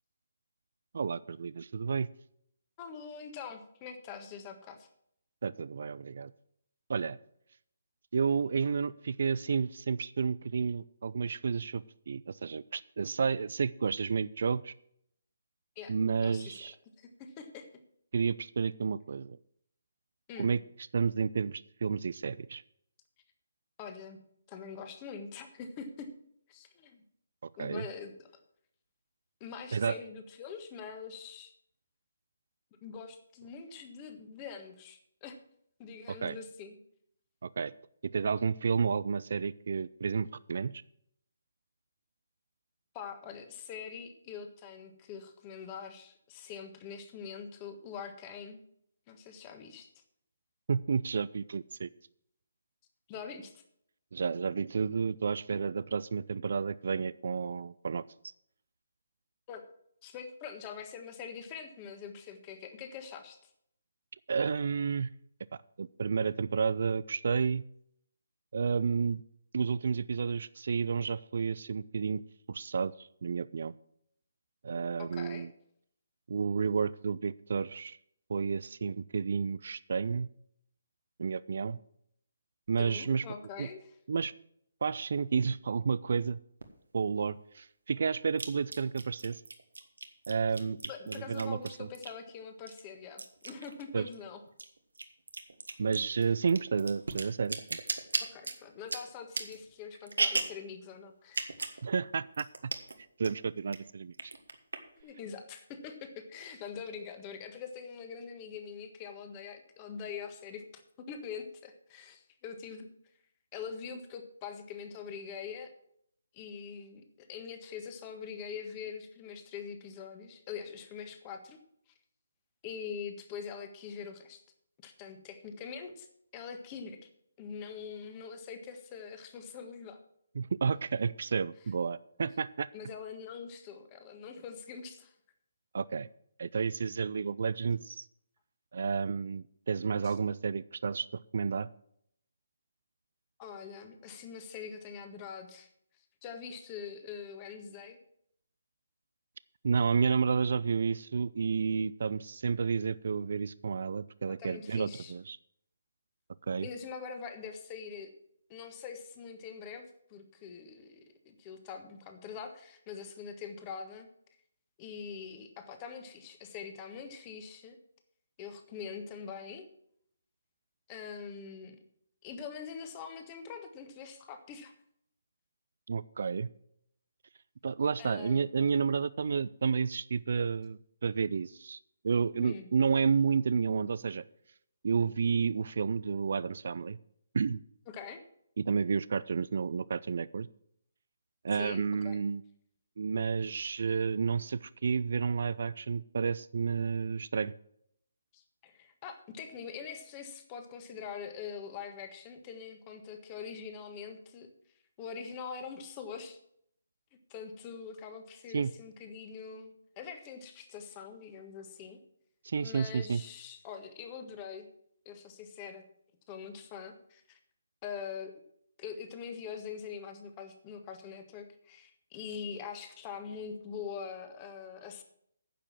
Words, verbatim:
Olá, Carolina, tudo bem? Alô, então, como é que estás desde há bocado? Está tudo bem, obrigado. Olha, eu ainda não- fiquei assim sem perceber um bocadinho algumas coisas sobre ti. Ou seja, gost- sei, sei que gostas muito de jogos, Yeah, gosto, sim, senhora. mas queria perceber aqui uma coisa. Como é Hum, que estamos em termos de filmes e séries? olha, também gosto muito. Ok. Ba- Mais Tens, a- séries do que filmes, mas gosto muito de, de ambos, Ok, digamos assim. ok. E tens algum filme ou alguma série que, por exemplo, recomendes? Pá, olha, série eu tenho que recomendar sempre, neste momento, o Arcane. Não sei se já viste. Já vi tudo, sim. Já viste? Já, já vi tudo. Estou à espera da próxima temporada que venha com, com Noxus. Pronto. Se bem que, pronto, já vai ser uma série diferente, mas eu percebo o que é que, é. O que é que achaste. Hum, epá, a primeira temporada gostei. Um, os últimos episódios que saíram já foi assim um bocadinho forçado, na minha opinião. Ok. Um, o rework do Victor foi assim um bocadinho estranho, na minha opinião, mas, True, mas, ok. mas faz sentido alguma coisa com o lore. Fiquei à espera que o Blitzcrank aparecesse, um, Por mas por acaso afinal houve não alguns que eu apareceu. pensava que iam aparecer, já. Mas Pois, não. mas eh, sim, gostei da, gostei da série, sim. Ok, pronto. Não estava só a decidir se queríamos continuar a ser amigos ou não. Podemos continuar a ser amigos. Exato. Não, estou a brincar, estou a brincar. Porque eu tenho uma grande amiga minha que ela odeia, odeia a série profundamente. Eu tive. Ela viu porque eu basicamente obriguei-a e, em minha defesa, só obriguei a ver os primeiros três episódios. Aliás, os primeiros quatro. E depois ela quis ver o resto. Portanto, tecnicamente, ela quis ver. Não, não aceito essa responsabilidade. Ok, percebo. Boa. Mas ela não gostou, ela não conseguiu gostar. Ok. Então, isso ser League of Legends. Um, tens mais alguma série que gostasses de recomendar? Olha, assim uma série que eu tenho adorado. Já viste uh, Wednesday? Não, a minha namorada já viu isso e está-me sempre a dizer para eu ver isso com ela, porque ela Ela está quer muito ver outra fixe. vez. E Ok. ainda cima agora vai, deve sair, não sei se muito em breve, porque aquilo está um bocado atrasado, mas a segunda temporada. E ah pá, está muito fixe. A série está muito fixe. Eu recomendo também. Hum, e pelo menos ainda só há uma temporada, portanto vê-se rápido. Ok. Pá, lá está, a minha, Ah, a minha namorada está-me está-me a insistir para para ver isso. Eu, eu- hum, não é muito a minha onda, ou seja, eu vi o filme do Addams Family ok. e também vi os cartoons no, no Cartoon Network. Sim, ok. Um, mas eh, não sei porquê ver um live action parece-me estranho. Ah, tecnicamente, eu nem sei se pode considerar eh, live action, tendo em conta que originalmente o original eram pessoas. Portanto, acaba por ser Sim, assim um bocadinho aberto à interpretação, digamos assim. sim, sim, sim, sim. Mas, olha, eu adorei, eu sou sincera, estou muito fã. Eu, eu também vi os desenhos animados no, Car- no Cartoon Network e acho que está muito boa, ah, a série.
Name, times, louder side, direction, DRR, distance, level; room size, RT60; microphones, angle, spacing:
voice 1, 0.9-2.1 5.4-6.3 6.9-7.2 8.1-14.7 15.9-16.8 18.1-19.4 20.4-20.6 20.9-22.6 27.4-27.9 29.7-30.0 36.2-36.4 37.4-37.7 38.0-40.7 50.7-51.9 54.1-58.0 64.3-65.1 65.8-67.6 68.5-69.2 69.5-72.2 72.5-73.7 74.6-75.5 76.3-78.0 78.3-80.3 81.2-81.8 82.7-83.2 83.6-83.7 84.1-84.3 84.8-86.4 86.9-89.4 90.3-90.8 91.1-91.9 93.9-94.1 95.8-97.8 101.8-102.5 103.2-104.3 130.4-132.7 135.7-136.1 136.4-138.1 138.7-141.7 149.6-155.4 156.5-156.7 175.9-176.5 177.6-181.8 182.0-184.2 184.8-187.0 187.3-187.6 188.6-190.5 191.4-192.4 193.0-197.5 208.5-208.7 212.4-213.2, right 5 dB, 60° right, 18 dB, 0.3 m, -31 dB
voice 2, 2.8-4.9 15.7-15.9 16.2-16.7 17.0-17.8 20.3-20.6 23.8-24.2 24.5-26.1 26.5-27.0 27.6-28.3 29.4-31.5 32.8-35.4 35.8-36.8 42.9-48.6 49.1-50.0 53.1-53.6 59.5-59.6 60.0-63.5 75.0-75.5 82.8-83.9 90.9-94.4 98.2-101.8 105.0-112.9 113.5-115.7 116.3-121.6 122.6-124.4 124.8-127.0 127.4-130.0 132.7-135.1 140.0-140.1 143.4-145.7 146.2-148.0 154.3-155.1 156.6-158.1 158.5-161.0 161.2-164.1 164.8-167.8 168.4-169.6 170.9-171.8 172.2-174.7 178.0-178.4 182.3-182.7 187.9-188.2 191.5-192.2 198.3-204.5 205.0-206.4 207.3-212.0 212.6-214.7 215.0-215.8 216.3-217.4 217.8-218.3 218.8-225.0, left 6 dB, 25° left, 7 dB, 1.5 m, -44 dB
sound 1, 86.6-86.7 88.4-92.3 92.7-94.2 94.5-100.6 101.3-101.8 102.1-102.2 102.3-102.9 103.2-103.8 104.1-105.0, right 3 dB, 80° right, 1.4 m, -36 dB
10.0 x 6.8 x 7.4 m, 0.70 s
figure-of-eight pair, 145°, 0 cm